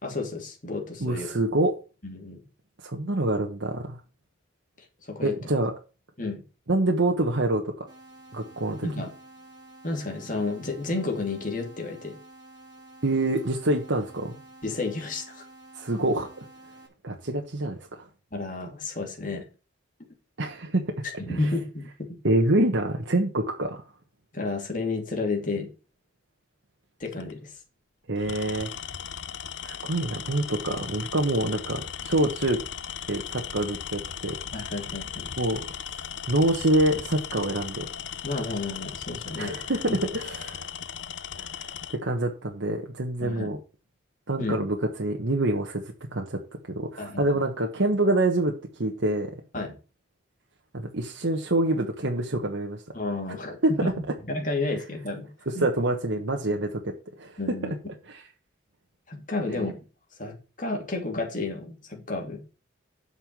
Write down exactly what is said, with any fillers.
あ、そうそうです。ボートうわ、水泳。すごっ。うん。そんなのがあるんだ。そこでえ、じゃと、あ、うん。なんでボート部入ろうとか、学校の時に。なんか、なんですかね、その、ぜ全国に行けるよって言われて、えー、実際行ったんですか？実際行きました。すごっ。ガチガチじゃないですか。あら、そうですね。えぐいな。全国か。だから、それにつられてって感じです。へえ、すごいな。ボートか。僕はもうなんか、小中ってサッカーずっとやってはいはいはいはい。て、もう、脳死でサッカーを選んでまあまあまあまあ、そうですよね。って感じだったんで、全はいはい。然もう、なんかのうん。部活に身振りもせずって感じだったけど、あ、はいはい。でもなんか、剣舞が大丈夫って聞いて、はい。あの、一瞬将棋部と剣舞しようかなりました。ああ、なかなかいないですけど、多分。そしたら友達にマジやめとけって。うん。サッカー部でも、サッカー、結構ガチのサッカー部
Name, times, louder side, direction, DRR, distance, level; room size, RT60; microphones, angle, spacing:
voice 1, 0.0-1.3 2.0-2.5 5.0-5.3 6.2-6.4 8.8-9.1 9.8-12.2 14.6-15.4 18.3-19.4 21.2-22.1 24.3-25.7 27.0-27.5 34.5-35.3 38.2-39.6 39.9-40.0 43.2-43.5 44.4-44.6 47.0-47.3 49.5-49.8 52.9-53.6 54.3-55.7 57.4-57.7 59.1-59.7 60.2-62.4, left 3 dB, 40° left, 2 dB, 2.7 m, -31 dB
voice 2, 1.0-1.7 2.8-4.0 5.2-5.7 6.7-7.9 8.3-8.9 13.0-14.4 15.8-16.4 17.0-18.1 20.4-20.9 21.3-21.4 22.2-23.8 28.1-28.7 29.6-32.6 33.1-34.4 35.4-35.6 36.3-37.9 39.3-40.7 41.4-41.5 41.9-43.6 44.3-45.8 46.1-46.4 46.7-48.5 48.8-49.3 50.7-52.8 53.6-53.7 55.5-56.9 57.2-57.4 58.1-58.2 59.5-59.6, right 1 dB, 70° right, 1 dB, 1.3 m, -26 dB
sound 1, 7.9-16.9, right 1 dB, 25° right, 3.8 m, -50 dB
Tools, 27.0-27.3 28.2-42.0, left 8 dB, 70° left, 0.6 m, -37 dB
8.0 x 5.6 x 7.5 m, 0.33 s
head